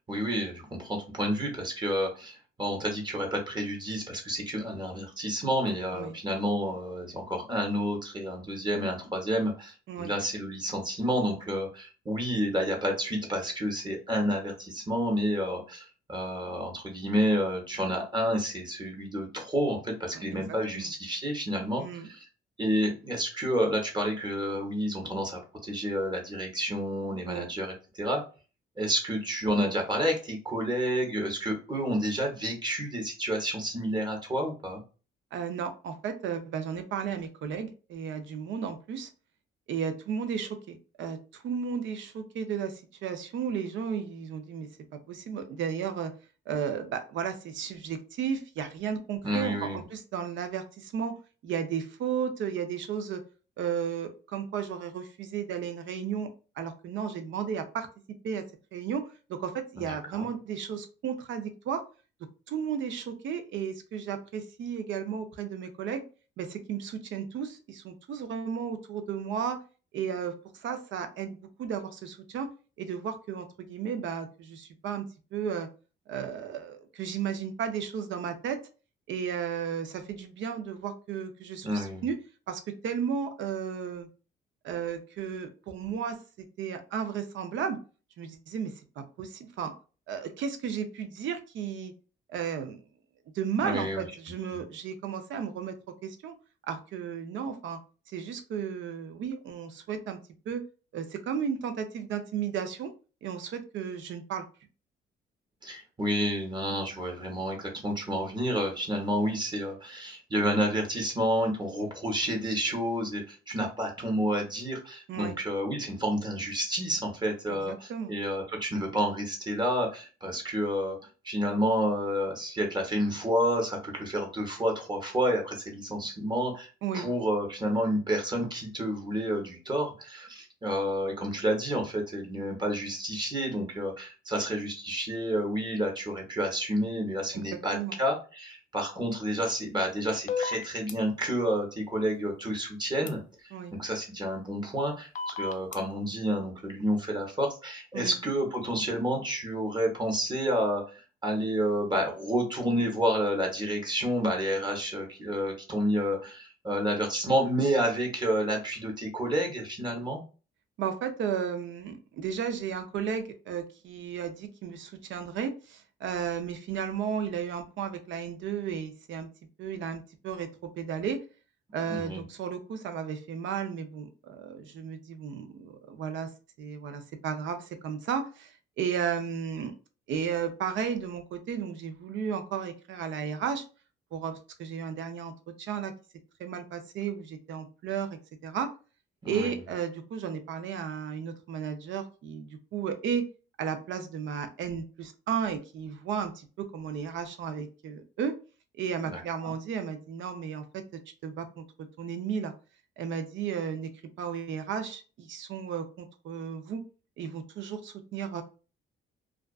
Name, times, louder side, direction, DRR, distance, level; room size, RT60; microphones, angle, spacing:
voice 1, 0.1-22.2 22.6-28.2 28.8-34.8 49.2-49.8 59.8-60.3 81.6-82.0 93.6-94.1 94.5-94.6 105.6-121.0 121.2-150.8 151.2-160.2 171.9-172.2 189.2-189.5 199.1-199.5, equal, 20° right, 2 dB, 0.9 m, -30 dB
voice 2, 21.8-22.1 27.2-27.5 35.3-39.1 39.7-46.1 46.5-51.1 51.4-53.2 53.6-56.3 56.6-57.9 58.2-58.4 58.7-61.8 62.5-66.0 66.4-69.6 69.9-72.5 72.8-75.0 75.3-75.7 76.1-78.6 79.1-82.2 82.5-84.1 84.6-87.8 88.2-89.7 90.1-91.9 92.3-92.8 93.3-95.7 96.0-96.3 96.7-97.8 98.1-100.2 100.5-100.6 100.9-102.9 103.2-104.4 115.1-115.4 117.5-118.1 126.8-127.0 137.3-137.4 137.7-138.0 143.5-143.7 147.9-148.1 160.8-169.3 169.6-171.2 171.7-176.3 176.6-179.7 180.1-183.7 184.1-185.9 186.4-188.7 189.3-193.3 193.6-198.4 198.8-201.6 202.0-202.5 203.0-203.9 204.2-206.8 207.2-208.4, right 7 dB, 75° right, 8 dB, 0.5 m, -34 dB
sound 1, 140.3-140.9 143.1-143.2 145.2-145.8, left 5 dB, 40° left, 0.4 m, -32 dB
2.4 x 2.3 x 2.3 m, 0.35 s
cardioid pair, 90°, 20 cm